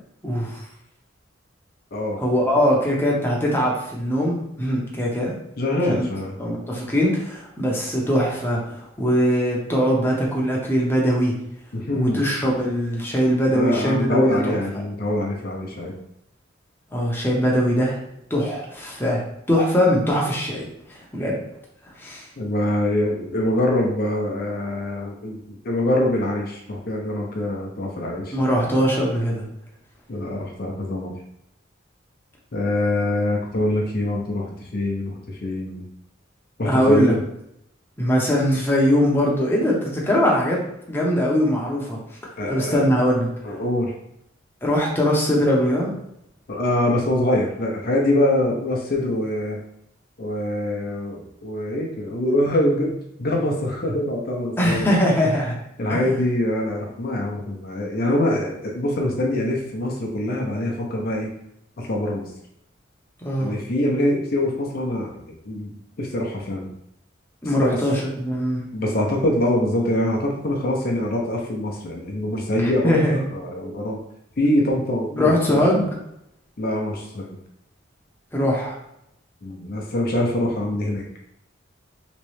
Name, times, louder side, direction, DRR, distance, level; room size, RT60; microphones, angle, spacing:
voice 1, 0.2-0.6 2.2-5.3 5.9-6.0 6.4-11.3 11.9-14.5 16.9-18.0 18.3-19.2 19.5-21.4 22.0-22.3 28.3-29.5 36.6-37.1 38.0-40.6 40.9-42.0 42.5-43.6 44.6-45.9 54.6-55.6 55.9-56.1 63.2-63.6 67.4-68.6 72.6-73.2 75.2-76.0 78.3-78.7, equal, 10° left, -3 dB, 0.7 m, -21 dB
voice 2, 1.9-2.5 5.6-6.4 11.7-12.2 13.5-15.9 22.4-28.4 30.1-31.2 32.5-35.9 36.6-37.2 42.4-42.9 43.4-43.9 46.5-49.6 50.2-52.9 53.2-55.0 55.3-61.3 61.8-62.3 63.4-66.7 67.4-67.9 68.7-74.0 74.4-75.7 76.6-77.4 79.4-81.0, left 1 dB, 50° left, -1 dB, 0.6 m, -24 dB
3.2 x 3.0 x 3.1 m, 0.77 s
head